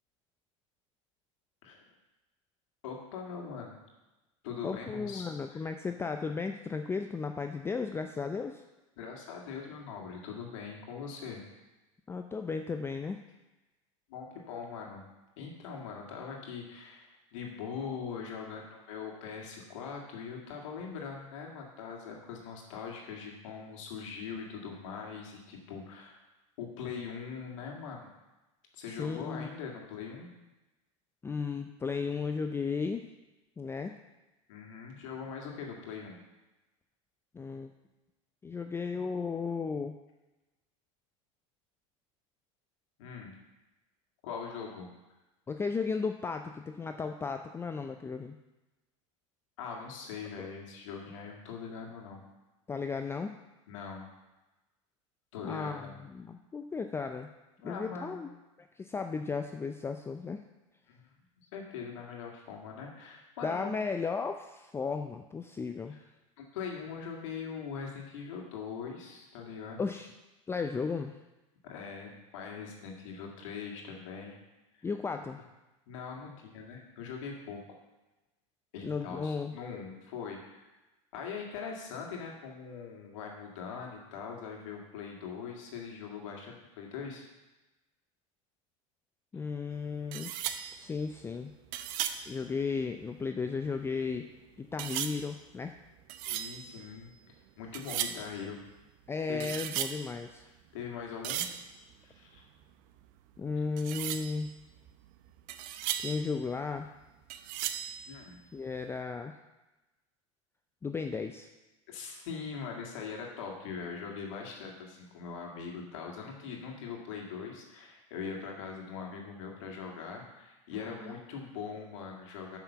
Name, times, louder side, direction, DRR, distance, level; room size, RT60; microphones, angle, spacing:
voice 1, 2.8-3.8 4.4-5.2 5.5-5.6 9.0-11.4 14.1-15.1 15.4-26.2 26.6-28.1 28.7-30.3 34.5-36.2 43.0-43.4 44.2-44.9 49.6-52.2 53.7-54.1 55.3-56.0 57.6-58.2 60.9-61.0 61.5-63.7 65.9-66.0 66.4-69.9 71.6-74.4 74.7-74.9 75.9-77.8 78.7-80.6 81.1-87.3 96.3-97.1 97.6-98.6 99.3-99.5 100.7-101.5 102.0-102.4 103.6-103.7 108.1-108.4 111.9-122.6, left 6 dB, 75° left, 0 dB, 2.0 m, -42 dB
voice 2, 4.6-8.6 12.1-13.2 29.0-29.5 31.2-33.1 33.6-33.9 37.3-37.7 38.4-39.9 45.5-48.4 50.4-50.5 52.7-53.3 55.4-57.3 57.6-58.3 58.6-60.4 63.4-66.0 69.8-70.1 70.5-71.1 74.8-75.4 78.8-79.5 89.3-90.3 90.7-91.5 92.3-94.3 94.6-95.7 99.1-100.5 103.4-104.5 106.0-106.9 108.5-109.3 110.8-111.5, left 5 dB, 15° left, 6 dB, 0.4 m, -35 dB
sound 1, 89.7-89.8 90.1-93.3 93.6-94.3 94.8-97.4 97.7-98.4 98.8-100.4 100.7-102.7 103.0-103.1 103.4-103.5 103.8-107.0 107.3-108.8, right 11 dB, 60° right, 0.7 m, -37 dB
6.9 x 5.8 x 6.9 m, 1.1 s
hypercardioid pair, 105°, 16 cm